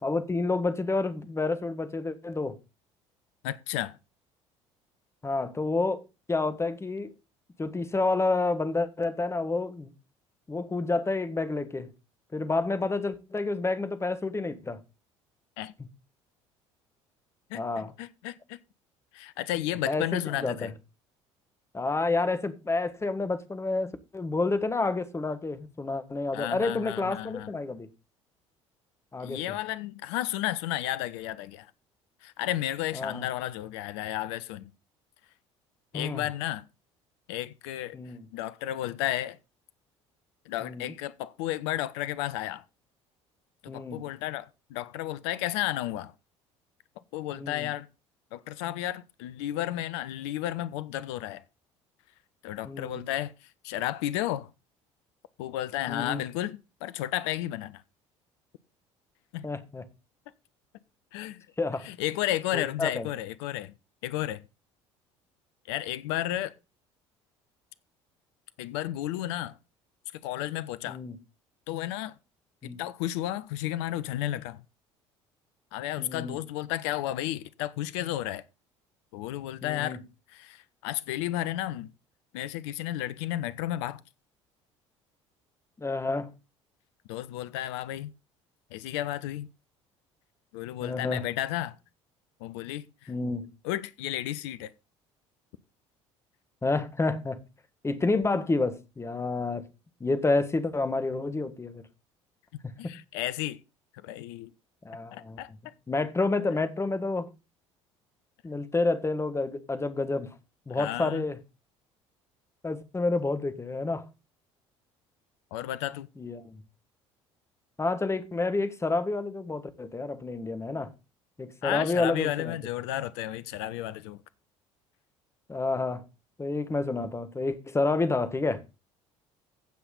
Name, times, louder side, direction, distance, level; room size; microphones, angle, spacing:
voice 1, 0.0-2.6 5.2-6.0 6.3-7.1 7.6-9.9 10.5-11.9 12.3-14.8 17.5-17.9 19.9-20.7 21.7-27.9 29.1-29.4 32.9-33.3 35.9-36.3 37.9-38.2 40.6-40.9 43.7-44.0 47.3-47.7 52.6-53.0 55.9-56.2 59.4-59.8 61.6-61.9 62.5-63.1 70.9-71.1 72.6-72.8 76.0-76.4 79.6-80.0 85.8-86.3 90.8-91.2 93.1-93.5 96.6-97.4 97.8-99.6 100.0-101.8 104.8-105.4 105.9-107.3 108.4-110.3 110.7-111.4 112.6-114.0 116.2-116.6 117.8-120.9 121.4-122.5 125.5-126.0 126.4-128.6, left 3 dB, 15° left, 1.5 m, -29 dB
voice 2, 3.4-4.0 15.6-15.7 17.5-18.6 19.1-20.7 26.3-27.5 29.2-31.7 32.2-34.7 35.9-36.6 37.3-38.0 38.3-39.4 40.5-42.6 43.6-46.1 47.1-47.9 48.3-51.4 52.4-53.3 53.6-54.5 55.4-57.8 59.3-59.5 61.1-61.5 61.8-63.7 64.0-64.4 65.7-66.5 68.6-69.6 70.2-71.0 71.7-72.1 72.6-74.6 75.7-78.4 79.1-80.0 80.3-81.9 82.3-84.0 87.1-88.1 88.7-89.5 90.5-91.8 92.4-93.1 93.6-94.7 102.8-103.6 104.0-104.5 105.1-105.7 110.7-111.2 115.5-116.1 121.6-124.2, left 13 dB, 60° left, 0.6 m, -33 dB
15.5 x 5.9 x 3.9 m
figure-of-eight pair, 60°, 16 cm